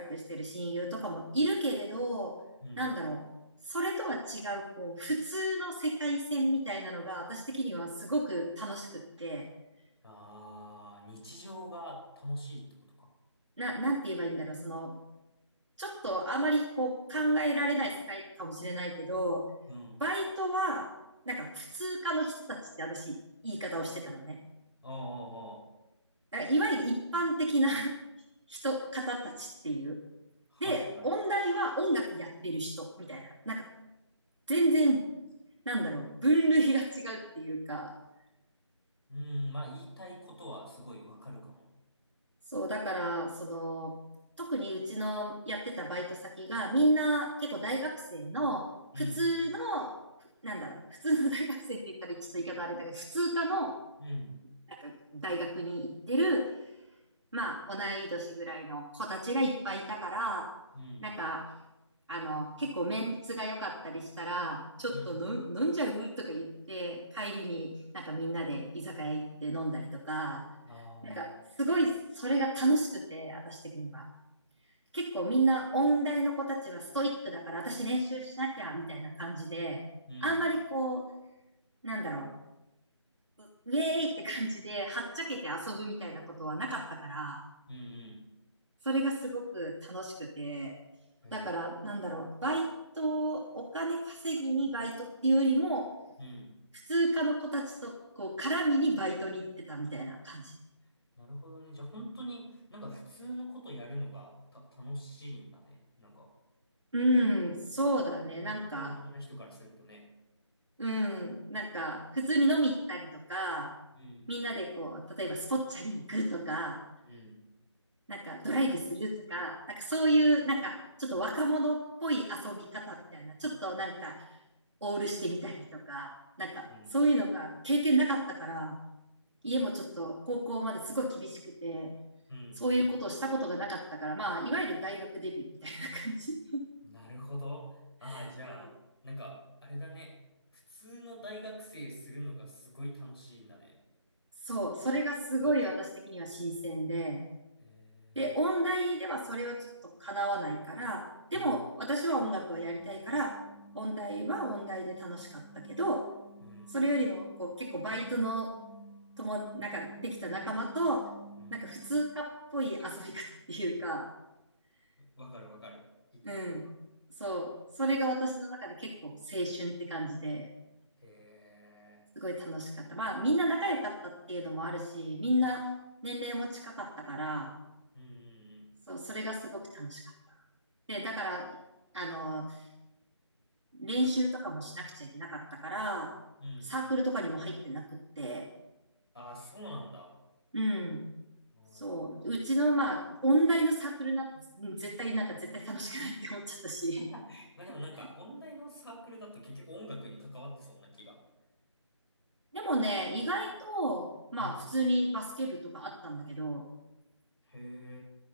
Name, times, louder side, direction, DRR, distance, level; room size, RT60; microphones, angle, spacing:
voice 1, 0.0-2.3 2.8-3.2 3.6-9.5 13.6-15.0 15.8-19.4 20.0-20.9 21.2-23.2 23.4-24.4 26.3-27.9 28.5-30.0 30.6-33.6 34.5-35.0 35.6-37.9 42.5-43.9 44.4-48.7 48.9-49.9 50.4-53.7 54.7-56.5 57.3-60.5 61.0-61.4 62.1-70.4 71.0-71.3 71.6-74.1 74.9-79.8 80.2-81.0 81.8-82.3 83.4-87.4 88.8-90.8 91.3-92.7 92.9-95.9 96.9-100.6 106.9-108.9 110.8-113.7 114.3-116.8 118.1-124.2 124.8-128.8 129.4-131.9 132.6-136.6 138.0-138.6 144.4-147.2 148.1-151.0 151.3-153.3 153.7-156.0 156.7-158.5 159.2-161.1 161.5-164.1 166.2-166.7 167.2-167.5 167.7-170.5 172.1-175.7 176.0-177.5 178.9-180.0 180.9-181.5 181.9-182.7 183.7-186.1 186.6-188.5 190.5-191.1 191.7-197.1 202.5-206.6, right 1 dB, 75° right, -5 dB, 3.0 m, -32 dB
voice 2, 10.0-13.1 19.7-20.0 24.8-25.6 30.5-31.1 39.1-41.7 48.9-49.2 54.0-54.5 60.7-61.2 64.9-65.1 70.6-71.2 80.1-80.4 87.7-88.2 91.2-91.5 96.2-96.6 101.2-106.3 108.5-110.0 113.9-114.4 117.0-117.5 126.7-126.9 132.3-132.7 136.8-138.7 139.0-140.2 140.5-143.8 147.6-148.2 151.3-151.5 156.4-156.8 161.4-161.6 165.0-165.8 166.1-166.4 171.0-172.0 177.9-178.7 186.4-186.8 189.1-190.1 191.5-192.0 196.9-201.2 204.4-204.6 207.4-208.0, equal, 55° left, 0 dB, 5.0 m, -44 dB
sound 1, 152.6-162.4, right 2 dB, 75° left, 2.7 m, -51 dB
16.5 x 12.5 x 4.3 m, 0.97 s
figure-of-eight pair, 170°, 16 cm